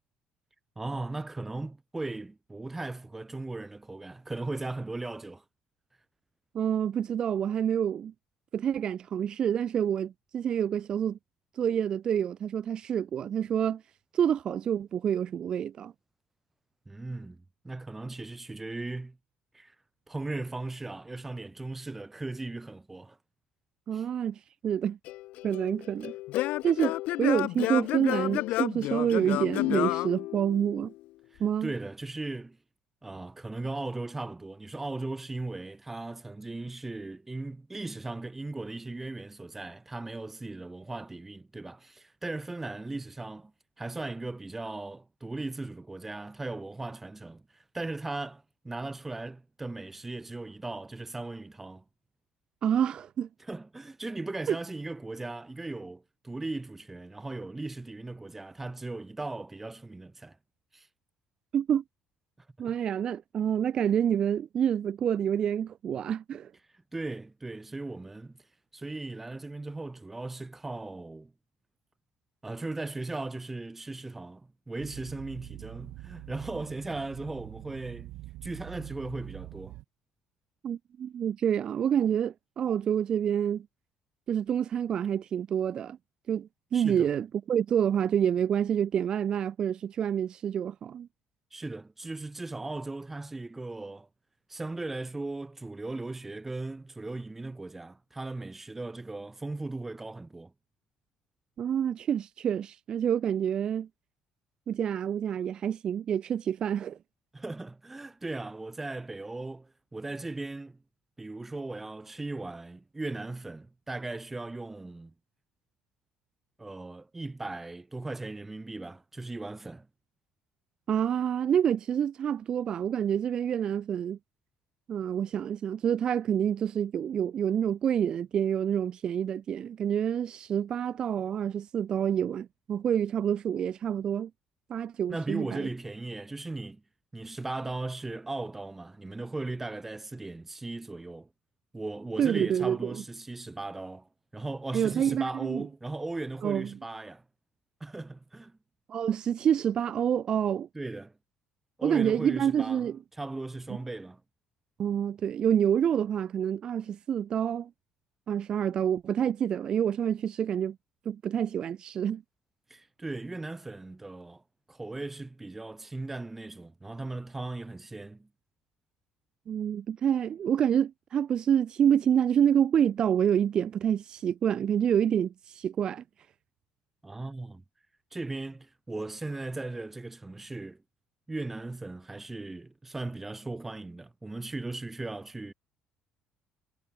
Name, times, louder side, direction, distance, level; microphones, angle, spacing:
voice 1, 0.8-5.4 16.9-19.2 19.5-19.7 20.1-23.2 23.9-24.0 31.3-32.6 33.0-43.5 43.8-51.8 53.5-60.4 60.7-60.9 66.9-68.4 68.7-71.3 72.4-78.1 78.4-79.8 86.7-87.1 91.5-94.1 94.5-100.5 107.3-110.8 111.2-115.1 116.6-119.9 135.1-136.8 137.1-141.3 141.7-147.2 147.8-148.6 150.7-151.1 151.8-152.9 153.2-154.2 162.7-164.4 164.7-168.3 177.0-177.6 178.1-180.8 181.3-185.5, right 2 dB, 10° right, 2.6 m, -38 dB
voice 2, 6.5-8.1 8.5-11.2 11.6-13.8 14.1-15.9 23.9-25.0 25.4-26.1 26.6-30.9 31.4-31.7 52.6-53.3 54.5-54.6 61.5-61.8 62.6-66.5 80.6-83.7 84.3-86.0 86.3-91.1 101.6-103.9 104.7-107.0 120.9-124.2 124.9-134.3 134.7-135.7 142.2-143.0 144.7-145.7 146.4-146.7 148.9-150.7 151.8-153.0 154.8-157.7 158.3-160.8 161.1-162.2 169.5-176.0, right 9 dB, 35° right, 0.3 m, -27 dB
Singing / Plucked string instrument, 25.1-30.9, left 17 dB, 65° left, 0.4 m, -31 dB
sound 1, 74.8-79.8, right 18 dB, 70° right, 2.5 m, -45 dB
cardioid pair, 175°, 2 cm